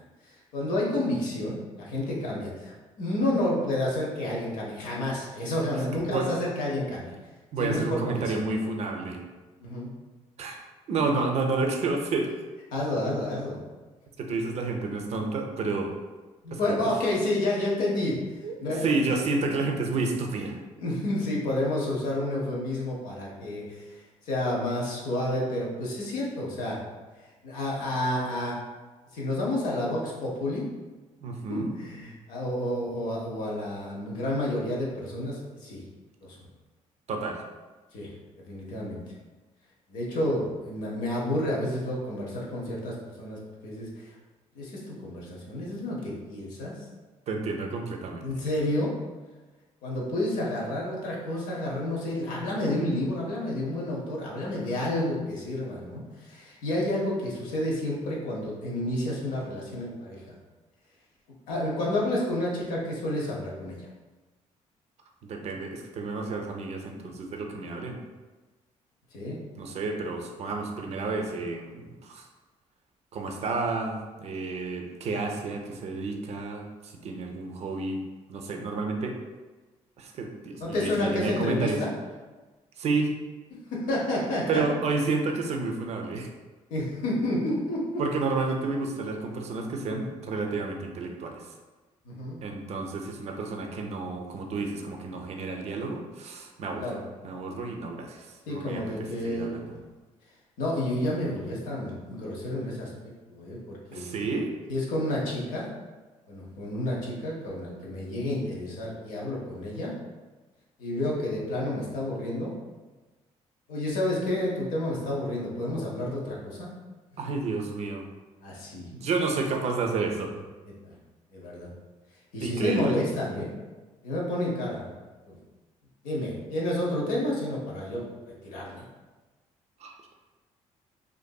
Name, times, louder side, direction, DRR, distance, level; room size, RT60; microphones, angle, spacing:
voice 1, 0.5-7.1 7.6-8.4 9.6-9.9 12.7-13.6 16.4-18.2 18.6-18.9 20.8-23.8 24.2-26.8 27.4-28.5 29.1-30.7 31.5-35.8 36.2-36.4 37.9-38.1 38.5-39.0 39.9-43.9 44.5-46.8 48.2-48.9 49.8-60.2 61.5-63.8 69.1-69.4 80.6-81.9 83.7-84.6 86.7-88.0 92.0-92.4 96.8-97.1 98.5-99.7 100.6-104.3 104.7-105.7 106.3-109.9 110.8-112.5 113.7-116.7 118.4-118.9 120.8-120.9 121.3-121.7 122.3-123.5 124.0-124.9 125.3-125.4 126.0-128.8, left 1 dB, 85° left, -3 dB, 0.7 m, -30 dB
voice 2, 5.9-6.3 7.5-9.2 10.4-10.6 10.9-12.3 14.2-16.0 16.5-16.8 18.4-20.6 31.2-31.7 37.1-37.4 47.3-48.3 65.2-68.0 69.6-72.3 73.1-78.0 78.3-79.2 80.0-81.8 82.8-83.1 84.5-86.3 88.0-91.5 92.4-97.0 97.2-99.6 103.9-104.5 117.2-118.0 118.9-120.3 122.4-122.9 129.8-130.0, right 3 dB, 55° right, 3 dB, 0.4 m, -30 dB
2.6 x 2.5 x 2.2 m, 1.2 s
cardioid pair, 85°, 13 cm